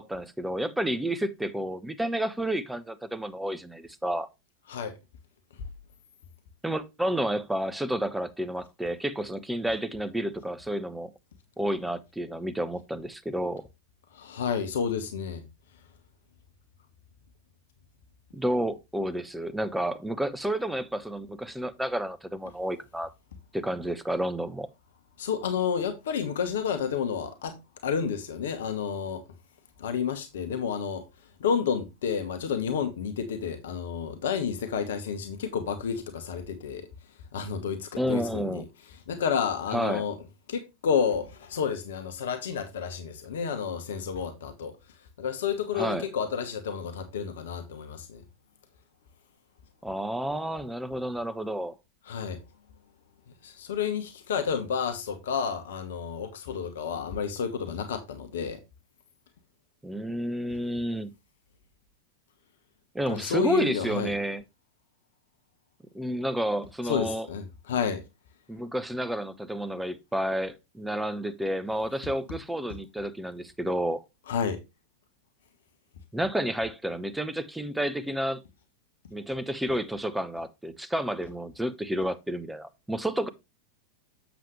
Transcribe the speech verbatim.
ったんですけど、やっぱりイギリスってこう、見た目が古い感じの建物多いじゃないですか。はい。でも、ロンドンはやっぱ首都だからっていうのもあって、結構その近代的なビルとかそういうのも多いなっていうのは見て思ったんですけど、はい、そうですね。どうですなんか、むか、それともやっぱその昔のながらの建物多いかなって感じですか、ロンドンも。そう、あの、やっぱり昔ながらの建物はあ、あるんですよね。あの、ありまして。でも、あの、ロンドンって、まあちょっと日本に似ててて、あの、第二次世界大戦中に結構爆撃とかされてて、あの、ドイツか、うドイツ軍ん。に。だから、あはい。の、結構、そうですね、あの、更地になってたらしいんですよね。あの、戦争が終わった後。だからそういうところにはい。結構新しい建物が建ってるのかなって思いますね。ああ、なるほど、なるほど。はい。それに引き換え多分バースとか、あの、オックスフォードとかはあまりそういうことがなかったので、うーん。いや、でもすごいですそういう意味では、はい。よね。うんなんか、そそうです。の、うん、はい。昔ながらの建物がいっぱい並んでて、まあ私はオックスフォードに行った時なんですけど、はい。中に入ったらめちゃめちゃ近代的な、めちゃめちゃ広い図書館があって、地下までもうずっと広がってるみたいな。もう外か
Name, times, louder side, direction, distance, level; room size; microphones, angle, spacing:
voice 1, 0.0-4.3 6.6-11.1 11.6-13.6 18.3-23.1 23.5-24.7 38.0-38.6 39.7-40.1 45.7-46.1 49.8-51.8 59.8-61.1 62.9-64.4 65.9-67.3 68.5-74.0 76.1-78.4 79.1-83.3, right 1 dB, 5° right, 0.7 m, -30 dB
voice 2, 14.1-15.4 25.2-27.6 27.8-29.2 29.8-31.0 31.4-36.9 37.3-38.6 39.1-40.2 40.5-44.7 45.2-48.2 52.1-52.4 53.4-58.6 63.1-64.1 66.8-68.0 74.3-74.6, left 7 dB, 60° left, 1.0 m, -30 dB
7.5 x 6.9 x 3.0 m
figure-of-eight pair, 90°, 0 cm